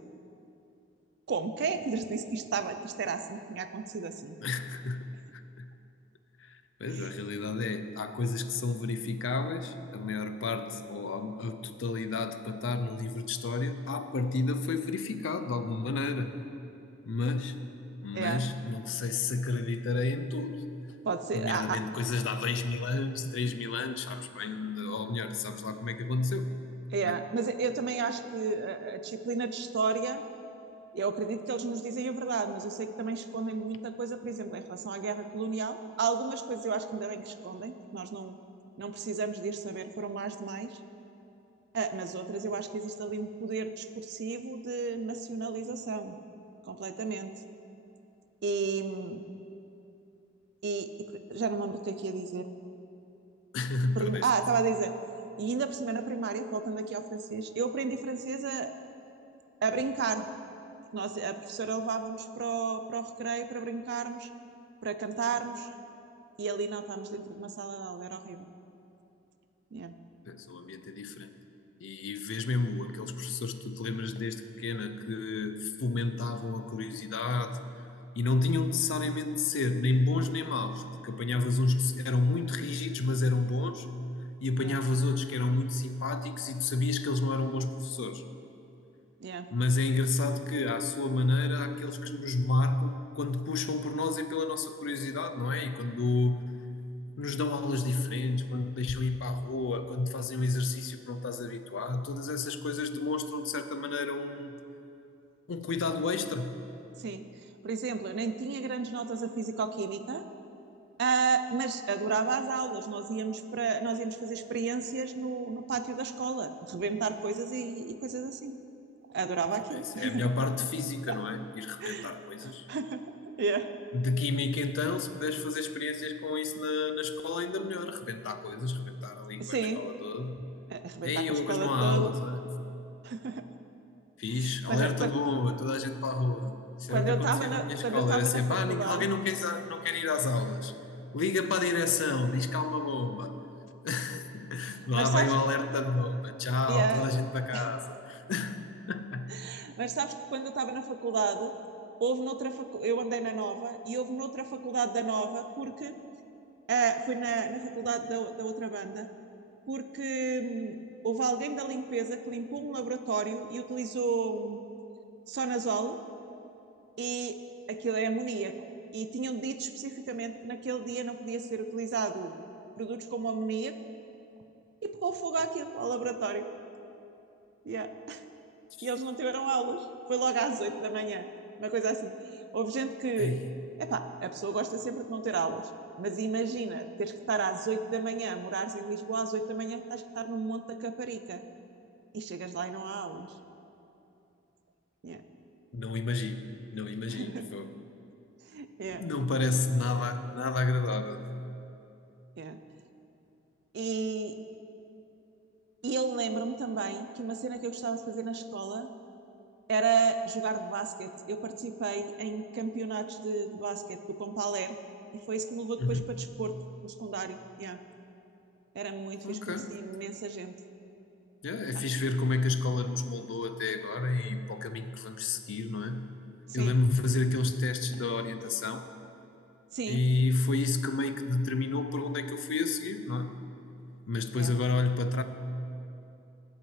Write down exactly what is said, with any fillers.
Como? Quem é que lhes disse que isto, estava, que isto era assim, que tinha acontecido assim? Pois, a realidade é, há coisas que são verificáveis, a maior parte ou a totalidade para estar no livro de história, à partida foi verificado de alguma maneira. Mas, mas é. Não sei se acreditarei em tudo. Pode ser. Nomeadamente ah, coisas de há dois mil anos, três mil anos, sabes bem, ou melhor, sabes lá como é que aconteceu. É, mas eu também acho que a disciplina de história, eu acredito que eles nos dizem a verdade, mas eu sei que também escondem muita coisa, por exemplo, em relação à guerra colonial. Há algumas coisas eu acho que ainda bem que escondem, porque nós não, não precisamos de ir saber, foram mais demais. Ah, mas outras eu acho que existe ali um poder discursivo de nacionalização, completamente. E, e já não me lembro o que é que ia dizer. Ah, estava a dizer. E ainda por cima na primária, voltando aqui ao francês, eu aprendi francês a, a brincar. Nós, a professora levava-nos para o, para o recreio para brincarmos, para cantarmos, e ali não estávamos dentro de uma sala de aula, era horrível. Yeah. O ambiente é diferente. E, e vês mesmo aqueles professores que tu te lembras desde pequena que fomentavam a curiosidade e não tinham necessariamente de ser nem bons nem maus, porque apanhavas uns que eram muito rígidos mas eram bons e apanhavas outros que eram muito simpáticos e tu sabias que eles não eram bons professores. Yeah. Mas é engraçado que, à sua maneira, há aqueles que nos marcam quando puxam por nós e pela nossa curiosidade, não é? E quando nos dão aulas diferentes, quando deixam ir para a rua, quando fazem um exercício que não estás habituado, todas essas coisas demonstram, de certa maneira, um, um cuidado extra. Sim. Por exemplo, eu nem tinha grandes notas a fisicoquímica, uh, mas adorava as aulas. Nós íamos, para, nós íamos fazer experiências no, no pátio da escola, rebentar coisas e, e coisas assim. Adorava aquilo. É a melhor parte de física, não é? Ir rebentar coisas. Yeah. De química, então, se puderes fazer experiências com isso na, na escola, ainda melhor. Rebentar coisas, rebentar ali com Sim. a escola toda. Ei, eu hoje não há aula. Fiz, alerta boa, toda a gente para a rua. Isso quando eu estava na, na escola, era sempre, ah, alguém não quer, não quer ir às aulas. Liga para a direção, diz que há uma bomba. Lá vem o alerta de bomba. Tchau, yeah. toda a gente para casa. Mas sabes que quando eu estava na faculdade, houve noutra facu... eu andei na Nova e houve noutra faculdade da Nova, porque uh, foi na, na faculdade da, da outra banda, porque hum, houve alguém da limpeza que limpou um laboratório e utilizou sonazol e aquilo é amoníaco. E tinham dito especificamente que naquele dia não podia ser utilizado produtos como amoníaco e pegou fogo àquilo, ao laboratório. Yeah. E eles não tiveram aulas, foi logo às oito da manhã, uma coisa assim. Houve gente que, epá, a pessoa gosta sempre de não ter aulas, mas imagina, teres que estar às oito da manhã, morares em Lisboa às oito da manhã, tens que estar no Monte da Caparica, e chegas lá e não há aulas. Yeah. Não imagino, não imagino, yeah. Não parece nada, nada agradável. Yeah. E... E eu lembro-me também que uma cena que eu gostava de fazer na escola era jogar de basquete. Eu participei em campeonatos de, de basquete do Compaler e foi isso que me levou depois para desporto no secundário. Yeah. Era muito fixe, okay. Conheci imensa gente. Yeah, é fixe ver como é que a escola nos moldou até agora e para o caminho que vamos seguir, não é? Sim. Eu lembro-me de fazer aqueles testes da orientação. Sim. E foi isso que meio que determinou para onde é que eu fui a seguir, não é? Mas depois yeah. agora olho para trás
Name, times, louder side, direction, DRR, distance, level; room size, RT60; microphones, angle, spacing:
voice 1, 1.3-4.4 6.9-7.1 18.1-18.4 21.0-21.8 26.9-30.2 30.9-38.4 38.8-40.8 41.7-46.2 46.7-47.3 48.4-49.2 50.6-52.5 54.0-54.9 55.4-58.7 59.6-60.3 60.9-64.3 64.8-65.7 66.4-68.5 69.7-69.9 84.6-84.8 89.2-89.5 107.0-107.2 107.6-110.2 111.0-118.6 119.1-120.3 121.1-121.2 121.8-122.1 122.4-123.0 123.4-123.7 129.4-129.8 130.7-132.1 133.0-133.4 134.4-135.1 136.9-139.1 144.9-145.3 146.7-147.0 147.5-147.7 149.3-151.5 152.0-156.0 156.7-159.1 159.7-160.8 161.0-164.6 165.3-166.0 167.0-167.3 167.7-168.5 168.9-172.4 172.8-173.8 174.8-176.5 177.6-178.2 178.8-181.3 181.6-182.1 182.5-183.4 183.8-185.6 186.0-191.4 192.1-193.3 195.0-195.2 197.1-197.5 198.5-199.0 202.4-202.6 203.7-204.3 205.8-208.9 209.7-214.8 215.3-216.6 216.8-217.8 218.7-220.5 226.5-226.7 229.7-230.0 234.3-234.5, right 4 dB, 60° right, 11 dB, 0.4 m, -32 dB
voice 2, 4.4-5.7 6.4-16.4 17.1-17.7 18.0-20.6 21.3-26.5 27.0-27.2 53.5-54.3 70.3-71.3 71.8-77.6 78.2-83.9 84.4-88.2 89.5-96.6 97.2-104.5 105.5-106.6 119.7-122.7 123.9-130.4 131.0-132.4 134.2-140.7 141.1-143.4 143.8-149.4 178.8-178.9 183.2-183.5 195.7-197.7 199.0-201.2 215.8-216.1 219.2-219.8 221.4-226.2 226.5-228.9 229.9-233.4 234.1-235.2, left 3 dB, 80° left, 11 dB, 0.5 m, -31 dB
15.5 x 7.3 x 3.2 m, 2.7 s
head